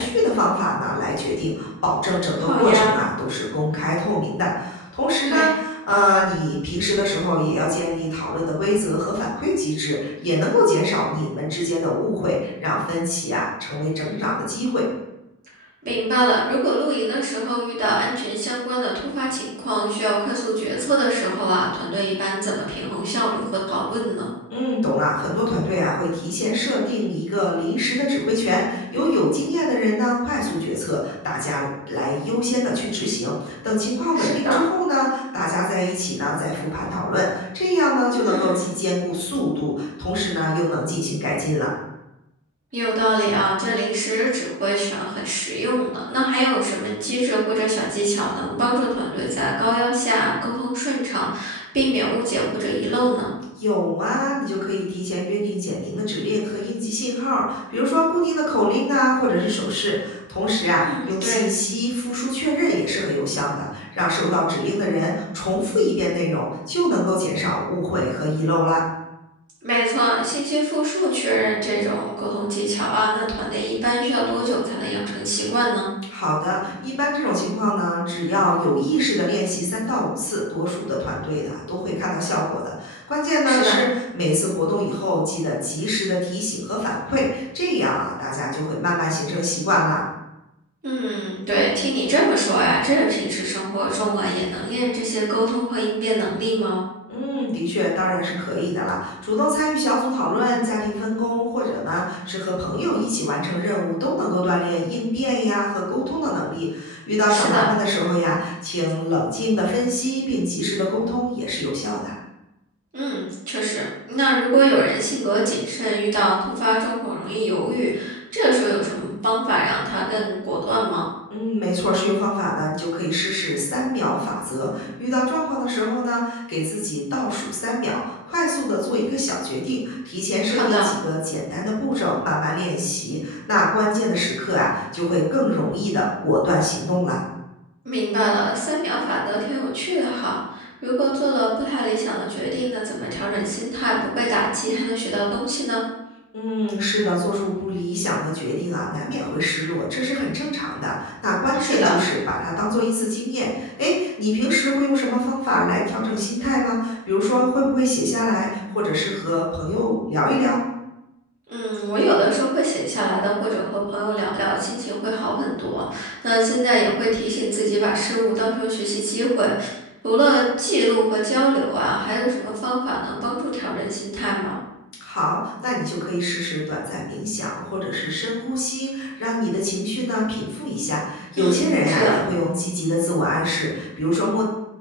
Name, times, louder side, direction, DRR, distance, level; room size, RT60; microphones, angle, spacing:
voice 1, 0.0-14.8 24.5-41.7 53.6-68.8 76.1-83.9 84.1-90.0 97.1-112.2 121.3-137.2 146.3-160.6 175.0-184.4, left 1 dB, 80° left, -4 dB, 1.0 m, -23 dB
voice 2, 2.4-3.0 5.3-5.5 15.8-24.3 34.1-34.6 38.1-38.7 42.7-53.3 60.8-61.4 69.6-75.8 83.4-83.8 90.8-96.8 107.3-107.6 112.9-121.1 130.5-130.9 137.8-145.8 151.5-151.9 161.5-169.7 170.0-174.5 181.4-182.1, right 1 dB, 40° right, -5 dB, 0.9 m, -22 dB
2.8 x 2.7 x 2.6 m, 0.87 s
head